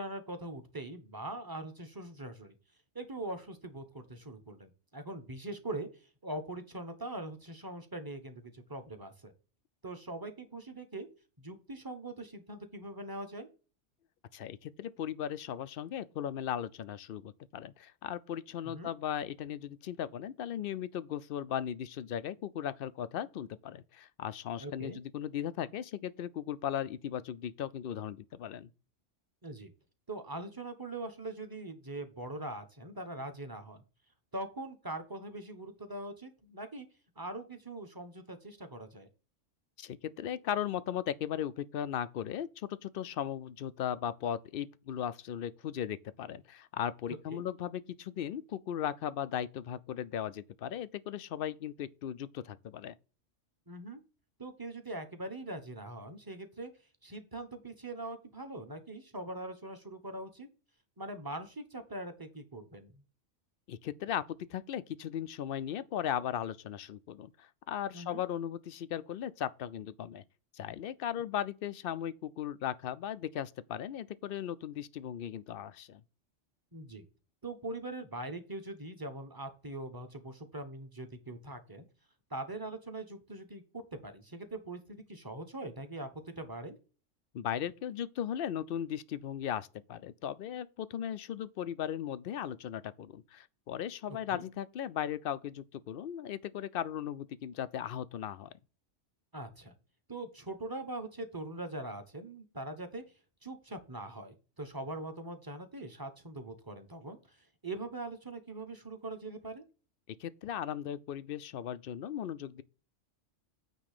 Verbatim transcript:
রান্নার কথা উঠতেই মা আর হচ্ছে শ্বশুর শাশুড়ি একটু অস্বস্তি বোধ করতে শুরু করলেন। এখন বিশেষ করে অপরিচ্ছন্নতা আর হচ্ছে সংস্কার নিয়ে কিন্তু কিছু প্রবলেম আছে। তো সবাইকে খুশি রেখে যুক্তিসঙ্গত সিদ্ধান্ত কিভাবে নেওয়া যায়? আচ্ছা, এক্ষেত্রে পরিবারের সবার সঙ্গে খোলামেলা আলোচনা শুরু করতে পারেন। আর হুম। পরিচ্ছন্নতা বা এটা নিয়ে যদি চিন্তা করেন, তাহলে নিয়মিত গোসল বা নির্দিষ্ট জায়গায় কুকুর রাখার কথা তুলতে পারেন। আর সংস্কার ওকে। নিয়ে যদি কোনো দ্বিধা থাকে, সেক্ষেত্রে কুকুর পালার ইতিবাচক দিকটাও কিন্তু উদাহরণ দিতে পারেন। জি। তো আলোচনা করলেও আসলে যদি যে বড়রা আছেন তারা রাজি না হন, তখন কার কথা বেশি গুরুত্ব দেওয়া উচিত? নাকি আরো কিছু সমঝোতার চেষ্টা করা যায়? সেক্ষেত্রে কারোর মতামত একেবারে উপেক্ষা না করে ছোট, ছোট সমঝোতা বা পথ এইগুলো আসলে খুঁজে দেখতে পারেন। আর ওকে। পরীক্ষামূলকভাবে কিছুদিন কুকুর রাখা বা দায়িত্ব ভাগ করে দেওয়া যেতে পারে। এতে করে সবাই কিন্তু একটু যুক্ত থাকতে পারে। হুম, হুম। তো কেউ যদি একেবারেই রাজি না হন, সেক্ষেত্রে সিদ্ধান্ত পিছিয়ে নেওয়া কি ভালো? নাকি সবার আলোচনা শুরু করা উচিত? মানে মানসিক চাপটা এড়াতে কি করবেন? এক্ষেত্রে আপত্তি থাকলে কিছুদিন সময় নিয়ে পরে আবার আলোচনা শুরু করুন। আর হুম, হুম। সবার অনুভূতি স্বীকার করলে চাপটাও কিন্তু কমে। চাইলে কারোর বাড়িতে সাময়িক কুকুর রাখা বা দেখে আসতে পারেন। এতে করে নতুন দৃষ্টিভঙ্গি কিন্তু আসে। জি। তো পরিবারের বাইরে কেউ যদি যেমন আত্মীয় বা হচ্ছে পশুপ্রেমী যদি কেউ থাকে, তাদের আলোচনায় যুক্ত যদি করতে পারি, সেক্ষেত্রে পরিস্থিতি কি সহজ হয় নাকি আপত্তিটা বাড়ে? বাইরের কেউ যুক্ত হলে নতুন দৃষ্টিভঙ্গি আসতে পারে, তবে প্রথমে শুধু পরিবারের মধ্যে আলোচনাটা করুন। পরে সবাই ওকে। রাজি থাকলে বাইরের কাউকে যুক্ত করুন। এতে করে কারোর অনুভূতি কিন্তু যাতে আহত না হয়। আচ্ছা। তো ছোটরা বা হচ্ছে তরুণরা যারা আছেন, তারা যাতে চুপচাপ না হয়, তো সবার মতামত জানাতে স্বাচ্ছন্দ্য বোধ করেন তখন, এভাবে আলোচনা কিভাবে শুরু করা যেতে পারে? এক্ষেত্রে আরামদায়ক পরিবেশ সবার জন্য মনোযোগ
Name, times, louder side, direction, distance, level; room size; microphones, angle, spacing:
voice 1, 0.0-2.5 2.9-5.9 6.2-9.3 9.8-11.1 11.4-13.5 18.7-18.9 24.6-25.0 29.4-29.7 30.1-33.8 34.3-36.9 37.2-39.1 47.3-47.4 53.7-54.0 54.4-56.7 57.0-60.5 61.0-63.0 67.9-68.2 76.7-77.0 77.4-81.8 82.3-86.8 94.1-94.4 99.3-99.7 100.1-103.0 103.4-107.4 107.6-109.6, right 2 dB, 20° right, 1.1 m, -42 dB
voice 2, 14.3-28.7 39.8-52.9 63.7-70.2 70.5-76.0 87.3-98.5 110.1-112.6, left 10 dB, 60° left, 0.6 m, -37 dB
9.1 x 3.1 x 6.6 m
omnidirectional pair, 1.3 m